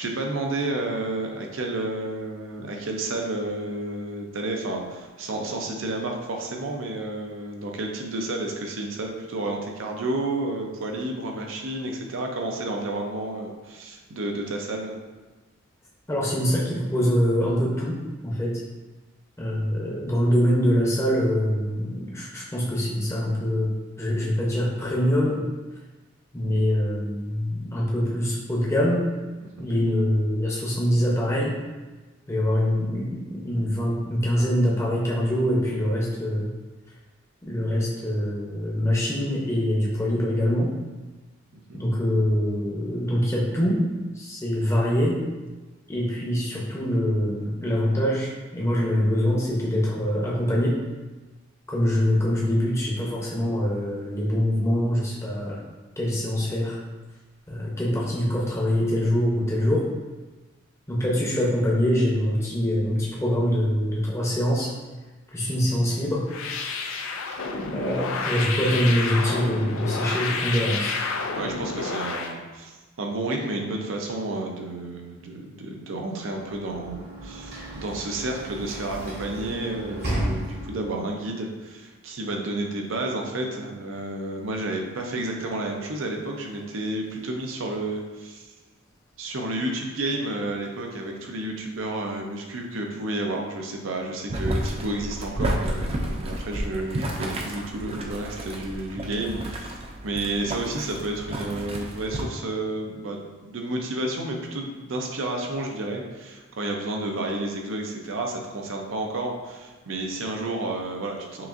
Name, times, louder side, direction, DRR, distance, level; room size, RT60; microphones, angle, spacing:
voice 1, 0.0-14.9 29.4-29.7 41.7-41.8 51.7-51.9 71.3-88.5 89.2-99.7 100.0-111.5, right 2 dB, 70° right, 2 dB, 0.6 m, -31 dB
voice 2, 16.1-18.6 19.4-23.7 24.0-25.4 26.3-29.0 29.6-31.6 32.3-36.5 37.4-40.7 41.7-43.8 44.2-45.2 45.9-50.8 51.7-55.6 56.0-56.8 57.5-59.8 60.9-64.7 65.3-66.3 67.7-71.0, equal, 15° left, -5 dB, 0.7 m, -24 dB
sound 1, 66.3-72.3, left 4 dB, 75° left, 0.4 m, -29 dB
Sliding door / Slam, 76.3-81.1, right 1 dB, 50° right, 1.0 m, -33 dB
Boiling, 94.3-102.2, right 1 dB, 30° right, 0.3 m, -31 dB
5.8 x 2.5 x 2.5 m, 1.3 s
head